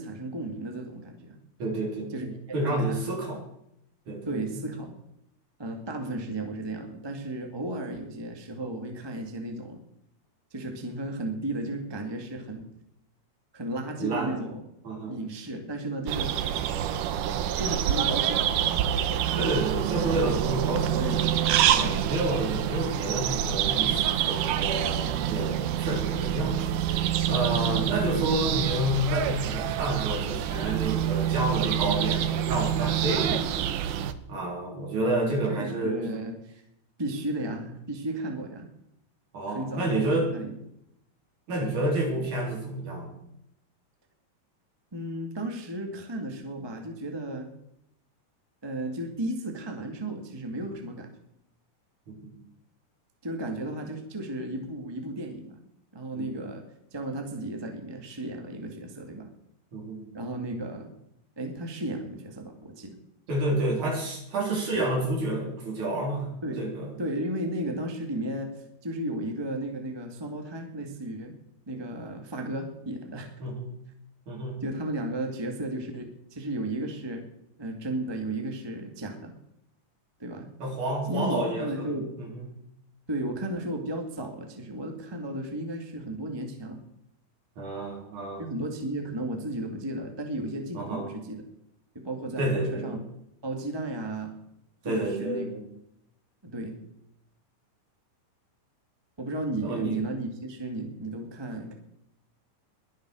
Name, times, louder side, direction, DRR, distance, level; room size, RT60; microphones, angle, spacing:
voice 1, 0.0-1.4 2.1-2.3 2.7-3.1 4.2-4.9 5.6-9.8 10.5-12.7 13.5-14.7 15.0-16.3 17.6-18.9 21.0-21.2 21.8-22.1 27.6-27.8 35.0-36.6 37.0-38.7 39.5-39.9 40.3-40.5 44.9-47.5 48.6-51.1 53.2-55.6 55.9-56.6 56.9-59.3 60.1-60.9 61.3-62.9 64.7-64.8 66.4-66.6 67.0-68.5 68.8-71.3 71.7-73.3 74.6-77.2 77.6-79.3 80.2-80.5 81.1-82.1 83.1-86.8 88.4-91.4 91.9-93.0 93.4-94.3 94.8-95.5 96.4-96.8 99.2-101.7, right 1 dB, 15° right, 3 dB, 0.9 m, -34 dB
voice 2, 1.6-3.4 4.1-4.4 14.0-14.4 14.8-15.2 19.4-21.2 21.7-33.7 34.3-36.1 39.3-40.4 41.5-43.2 52.1-52.3 56.2-56.3 59.7-60.0 63.3-66.9 73.4-73.7 74.3-74.6 80.6-81.9 82.2-82.6 87.6-88.4 90.8-91.1 92.4-93.0 94.8-95.6 99.6-100.0, right 1 dB, 55° right, 0 dB, 5.2 m, -29 dB
sound 1, 16.1-34.1, right 10 dB, 75° right, 2.1 m, -27 dB
22.0 x 7.4 x 6.3 m, 0.77 s
omnidirectional pair, 4.3 m